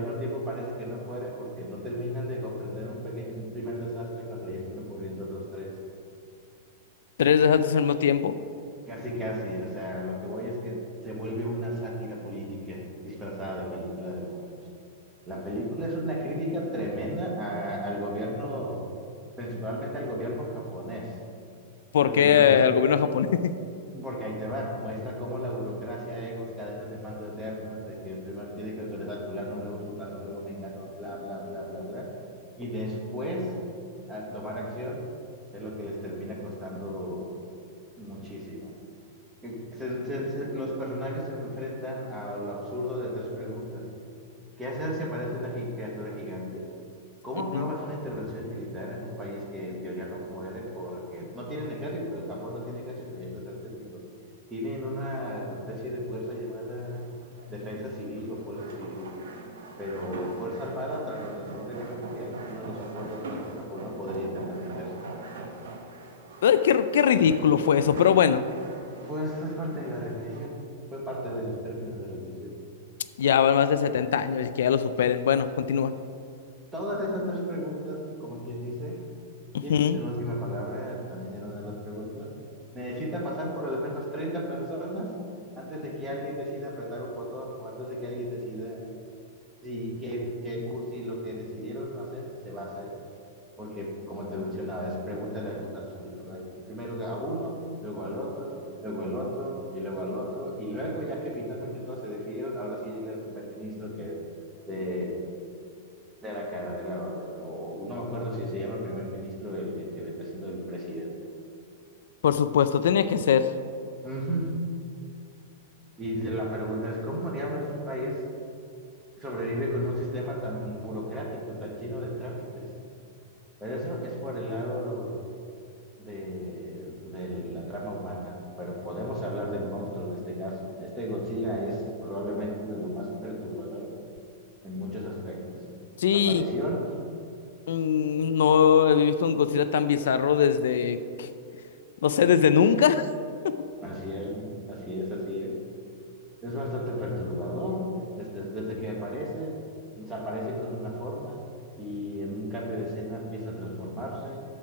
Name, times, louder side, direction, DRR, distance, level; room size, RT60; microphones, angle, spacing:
voice 1, 0.0-5.8 8.8-14.6 15.3-18.8 19.4-21.2 22.0-22.8 23.9-32.2 32.6-33.6 34.1-35.0 35.5-37.3 38.0-38.7 39.4-43.9 44.6-46.7 47.2-54.0 54.5-57.0 57.5-59.1 59.8-65.5 69.0-70.6 70.9-72.6 76.7-79.0 79.6-82.4 82.7-85.2 85.5-88.8 89.6-93.0 93.6-104.2 104.7-105.2 106.2-111.1 114.0-114.5 116.0-118.2 119.2-122.7 123.6-125.2 126.0-133.9 134.6-135.7 136.1-137.0 143.8-145.6 146.4-149.6 150.0-151.4 151.8-154.4, equal, 10° right, -2 dB, 1.1 m, -34 dB
voice 2, 7.2-8.4 21.9-23.5 47.5-47.6 66.4-68.4 73.2-75.9 79.5-80.0 112.2-113.5 136.0-136.4 137.7-141.3 142.0-143.1 143.4-143.5, left 8 dB, 75° left, 12 dB, 0.4 m, -21 dB
sound 1, 56.8-70.5, right 2 dB, 75° right, 1.1 m, -43 dB
12.0 x 4.3 x 4.8 m, 2.5 s
supercardioid pair, 175°, 0 cm